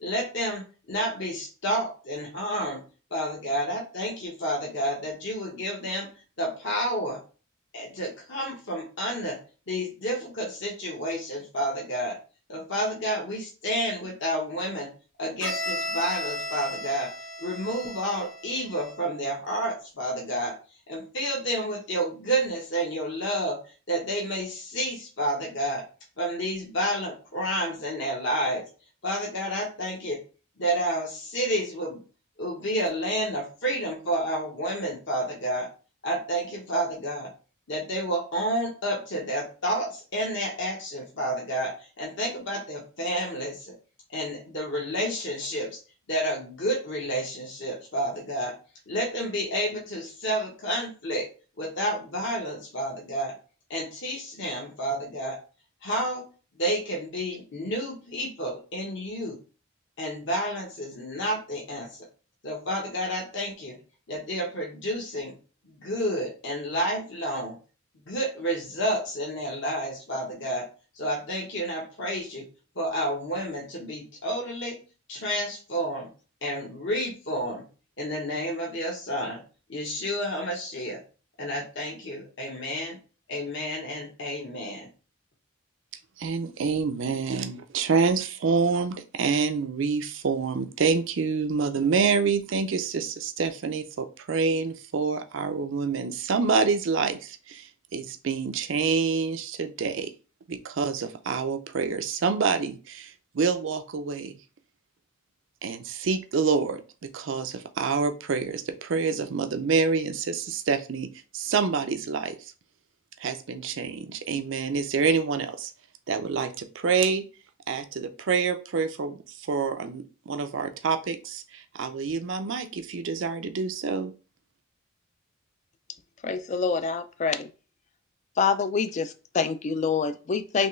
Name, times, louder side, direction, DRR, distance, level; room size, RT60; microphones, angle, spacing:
voice 1, 0.0-2.8 3.1-6.1 6.4-7.2 7.7-9.4 9.7-12.2 12.5-14.9 15.2-17.1 17.4-20.6 20.9-23.6 23.9-25.8 26.2-28.6 29.0-30.2 30.6-32.0 32.4-35.7 36.0-37.3 37.7-43.8 44.1-45.8 46.1-48.6 48.9-51.3 51.6-53.4 53.7-55.4 55.8-56.2 56.6-59.4 60.0-62.1 62.4-63.8 64.1-65.4 65.6-67.6 68.1-70.7 70.9-72.4 72.7-74.8 75.1-76.1 76.4-77.6 78.0-79.4 79.7-81.0 81.4-83.0 83.3-84.9, equal, 60° left, -2 dB, 1.3 m, -30 dB
Bowed string instrument, 15.4-19.1, left 1 dB, 80° left, 1.0 m, -35 dB
voice 2, 86.2-100.1 100.5-104.3 105.6-112.5 113.2-115.7 116.1-117.2 117.7-124.1, right 5 dB, 65° right, 9 dB, 0.5 m, -27 dB
voice 3, 126.2-127.5 128.4-130.7, left 5 dB, 35° left, 12 dB, 0.3 m, -26 dB
4.3 x 3.0 x 3.1 m, 0.35 s
head